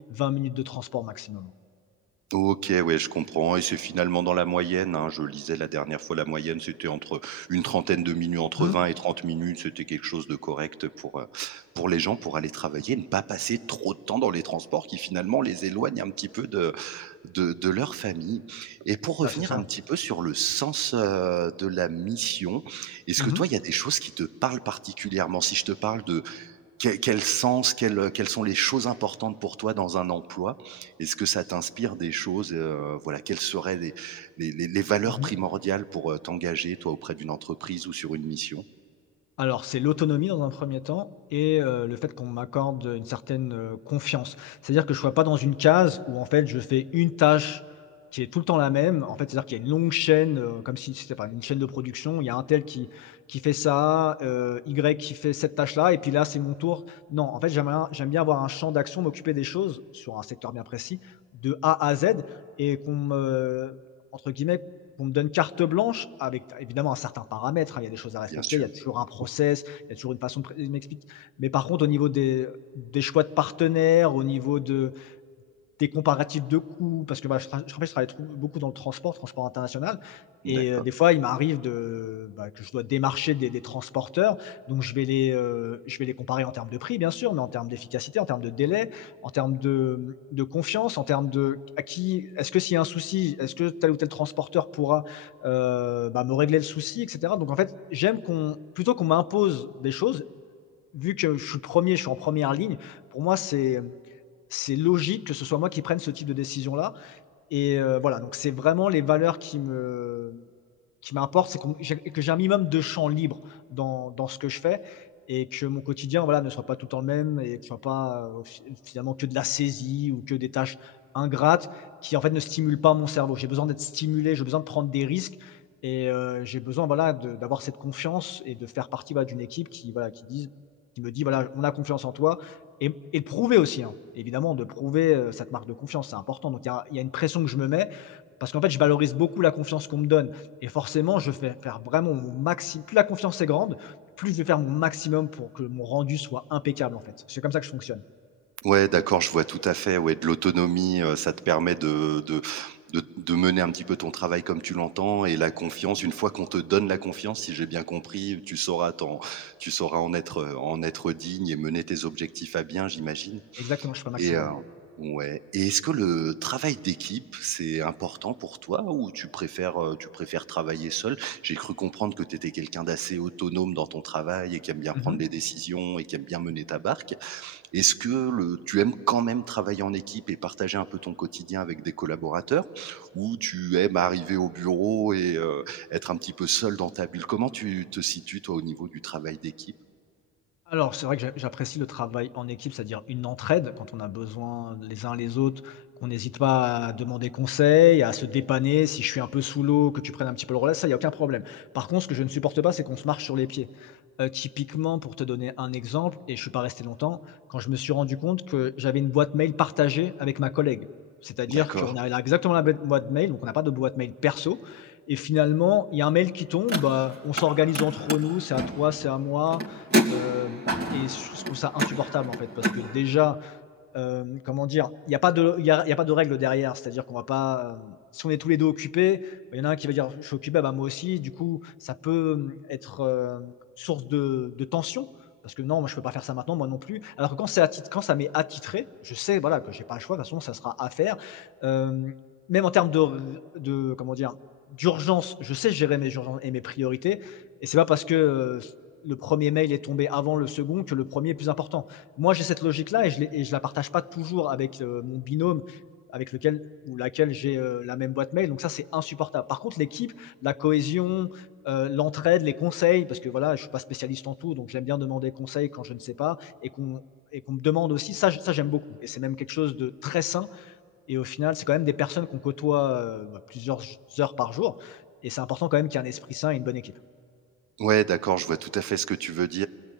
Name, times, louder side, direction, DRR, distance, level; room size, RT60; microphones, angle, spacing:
voice 1, 0.1-1.5 8.6-8.8 19.2-19.6 23.2-23.4 35.2-35.3 39.4-47.6 48.1-61.0 61.4-62.2 62.6-63.8 64.1-64.6 65.0-75.1 75.8-100.2 100.9-103.9 104.5-107.2 107.5-110.4 111.0-113.4 113.7-125.6 125.8-130.5 131.0-147.0 147.3-148.0 163.6-164.5 174.9-175.2 190.7-207.2 207.5-210.9 211.2-220.6 220.9-223.6 223.9-235.1 235.4-242.1 242.5-244.4 244.8-248.7 249.0-255.8 256.1-267.0 267.3-270.7 271.1-276.9, left 14 dB, 80° left, 16 dB, 0.6 m, -26 dB
voice 2, 2.3-26.5 26.8-38.6 68.3-68.7 80.4-80.9 148.6-163.8 164.2-164.6 165.0-189.7 211.5-211.9 277.8-279.7, right 11 dB, 70° right, 16 dB, 0.7 m, -28 dB
Car, 216.6-217.5 217.7-222.8, equal, 35° right, 2.8 m, -29 dB
28.5 x 19.5 x 8.4 m, 2.2 s
cardioid pair, 90°, 30 cm